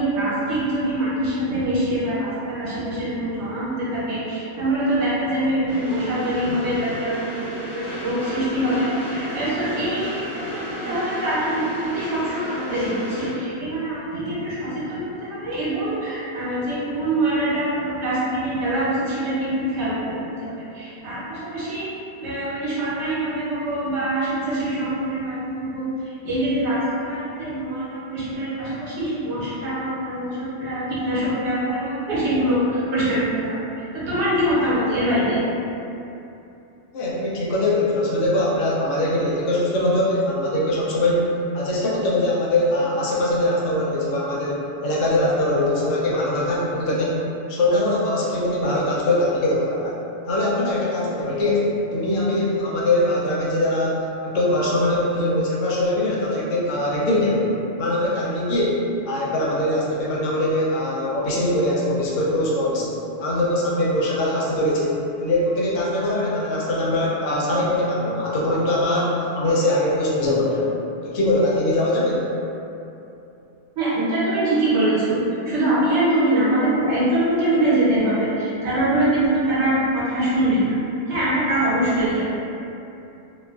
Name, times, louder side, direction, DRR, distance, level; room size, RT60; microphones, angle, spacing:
voice 1, 0.0-21.9 22.2-25.9 26.2-35.5 73.8-80.7 81.1-82.4, right 1 dB, 70° right, -10 dB, 1.0 m, -24 dB
Train, 5.7-13.3, equal, 30° left, 0.9 m, -33 dB
voice 2, 36.9-41.3 41.5-49.9 50.2-57.5 57.8-62.9 63.2-65.0 65.2-70.7 71.0-72.3, left 1 dB, 90° left, -5 dB, 1.0 m, -22 dB
2.4 x 2.3 x 2.3 m, 2.8 s
omnidirectional pair, 1.3 m